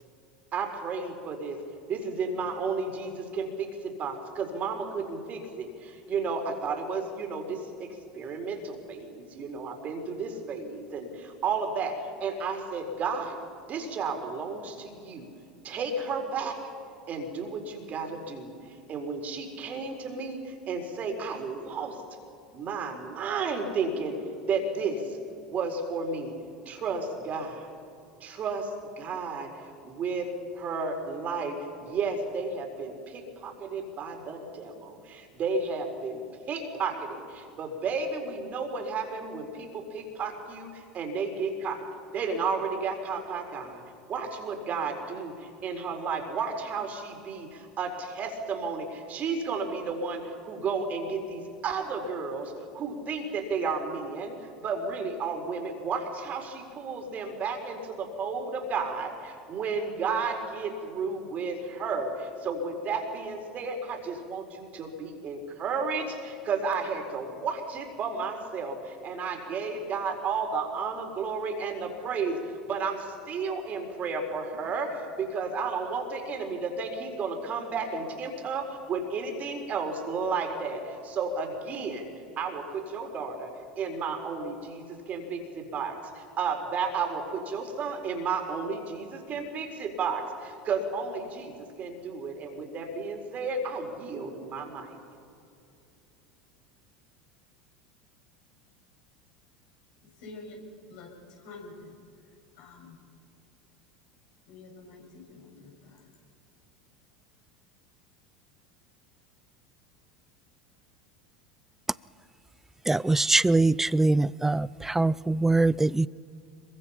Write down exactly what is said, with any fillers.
I prayed for this. This is in my Only Jesus Can Fix It box because mama couldn't fix it. You know, I thought it was, you know, this experimental phase. You know, I've been through this phase and all of that. And I said, God, this child belongs to you. Take her back and do what you got to do. And when she came to me and say, I lost my mind thinking that this was for me. Trust God. Trust God with her life. Yes, they have been pickpocketed by the devil. They have been pickpocketed. But baby, we know what happened when people pickpocket you and they get caught. They done already got caught by God. Watch what God do in her life. Watch how she be a testimony. She's going to be the one who go and get these other girls who think that they are men, but really are women. Watch how she pulls them back into the fold of God when God gets through with her. So with that being said, I just want you to be encouraged because I had to watch it for myself. And I gave God all the honor, glory, and the praise. But I'm still in prayer for her because I don't want the enemy to think he's going to come back and tempt her with anything else like that. So again, I will put your daughter in my Only Jesus Can Fix It box. Uh, that I will put your son in my Only Jesus Can Fix It box because only Jesus can do it. And with that being said, I yield my mic. Celia LaTanya, um, we have the mic to you, woman of God. That was truly, truly a uh, powerful word that you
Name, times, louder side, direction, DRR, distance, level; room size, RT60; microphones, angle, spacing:
voice 1, 0.5-1.6 1.9-13.4 13.7-15.3 15.6-16.6 17.1-18.5 18.9-22.0 22.5-24.2 24.5-25.2 25.5-26.3 26.7-27.7 28.2-36.2 36.5-41.8 42.1-43.8 44.1-82.1 82.4-95.0, right 4 dB, 40° right, 4 dB, 4.6 m, -32 dB
voice 2, 100.2-100.6 100.9-101.1 101.4-101.9 102.6-103.0 104.5-106.0, left 3 dB, 60° left, -1 dB, 7.4 m, -47 dB
voice 3, 112.9-116.1, right 2 dB, 10° right, 23 dB, 0.4 m, -23 dB
26.0 x 23.5 x 5.9 m, 2.6 s
figure-of-eight pair, 75°, 4 cm